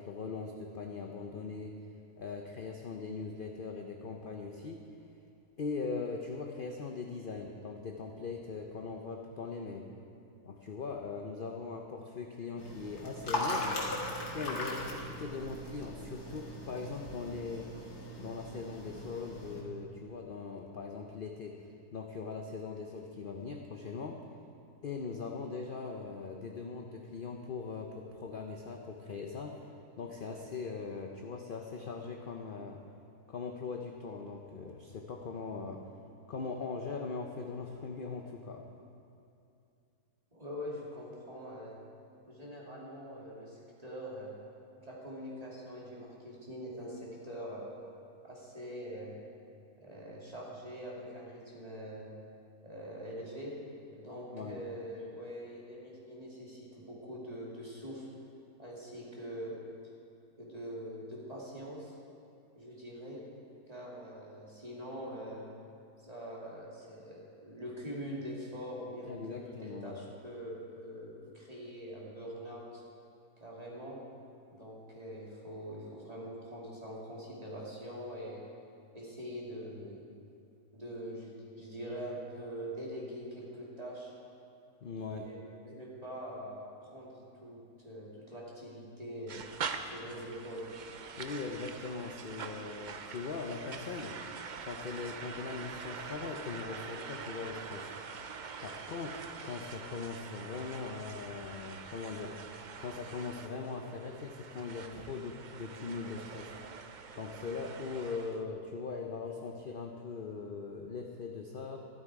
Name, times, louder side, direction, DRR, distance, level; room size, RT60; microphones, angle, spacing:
voice 1, 0.0-1.8 2.2-4.8 5.6-9.9 10.4-13.8 14.3-17.7 18.2-24.2 24.8-29.7 30.0-32.8 33.3-35.8 36.3-38.7 54.3-54.6 69.1-70.0 84.8-85.3 91.2-94.3 94.6-97.9 98.6-102.4 102.8-106.5 107.1-111.8, left 4 dB, 50° left, 3 dB, 0.7 m, -40 dB
sound 1, 12.6-19.6, left 1 dB, 75° left, 2.4 m, -39 dB
voice 2, 40.3-41.8 42.2-44.3 44.8-47.7 48.2-49.2 49.8-52.1 52.6-53.5 53.9-58.1 58.6-59.6 60.4-62.0 62.6-63.2 63.7-65.5 66.0-72.8 73.4-73.9 74.5-78.4 78.9-80.1 80.7-84.1 84.9-85.0 85.2-85.4 85.6-89.4 89.8-90.6, equal, 25° right, -5 dB, 2.6 m, -43 dB
sound 2, 89.3-108.4, right 5 dB, 80° right, 0.4 m, -45 dB
13.0 x 12.0 x 4.8 m, 2.6 s
omnidirectional pair, 1.6 m